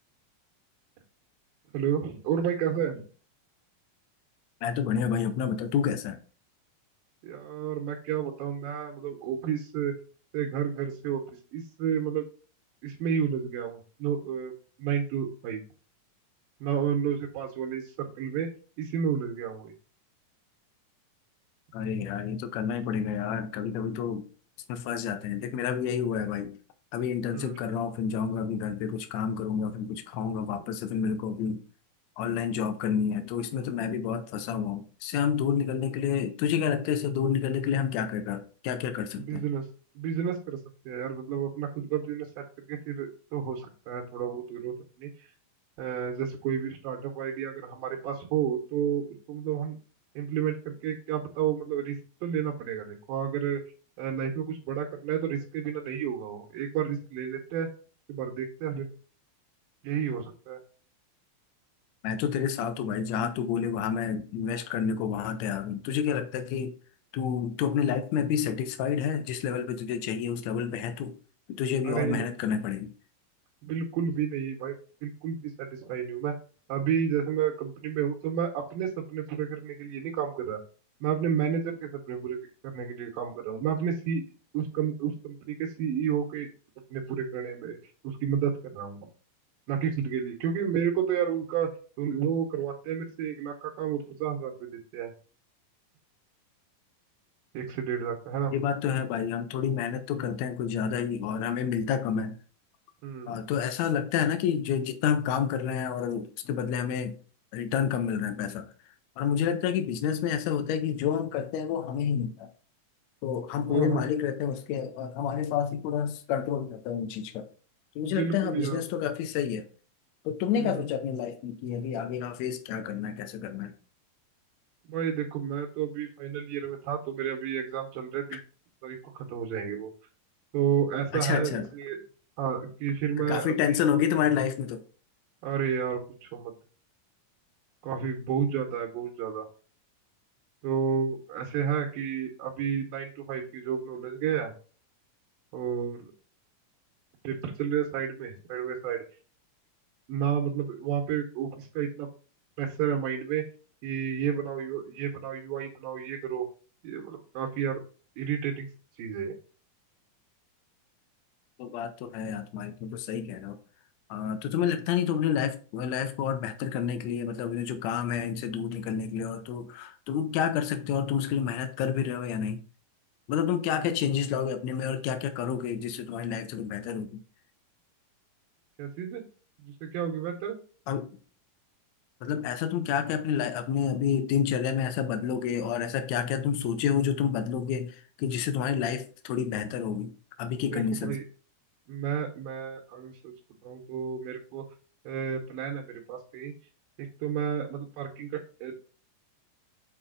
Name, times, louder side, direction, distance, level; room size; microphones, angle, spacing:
voice 1, 1.7-3.1 7.2-9.9 10.3-12.3 12.8-14.5 14.8-15.6 16.6-18.5 18.8-19.7 27.3-27.6 39.2-39.7 40.0-40.6 40.9-45.3 45.8-49.8 50.2-53.6 54.0-57.7 58.1-58.9 59.8-60.6 71.8-72.2 73.6-74.7 75.0-76.4 76.7-80.6 81.0-82.4 82.6-84.3 84.5-86.5 86.9-87.8 88.0-89.1 89.7-91.7 92.0-95.1 97.5-98.5 103.0-103.4 113.7-114.0 118.0-118.9 120.6-120.9 124.8-128.4 128.8-129.9 130.5-132.0 132.4-133.8 135.4-136.5 137.8-139.5 140.6-144.5 145.5-146.1 147.2-149.0 150.1-152.1 152.6-153.4 153.8-156.5 156.8-157.8 158.2-158.7 159.0-159.4 173.7-173.9 178.8-179.2 179.6-180.6 190.7-191.2 191.9-193.3 193.6-194.6 195.0-196.5 197.0-198.7, right 8 dB, 85° right, 2.6 m, -31 dB
voice 2, 4.6-6.2 21.7-24.3 24.7-26.6 26.9-31.6 32.2-39.4 62.0-66.7 67.1-71.1 71.5-72.9 98.5-102.4 103.3-107.2 107.5-108.7 109.2-112.5 113.2-117.5 117.9-119.7 120.2-123.7 131.1-131.7 133.2-134.8 161.6-163.6 164.1-172.6 173.3-177.2 180.9-181.1 182.2-190.1 190.4-191.2, left 8 dB, 75° left, 1.6 m, -29 dB
7.0 x 4.0 x 3.8 m
omnidirectional pair, 4.0 m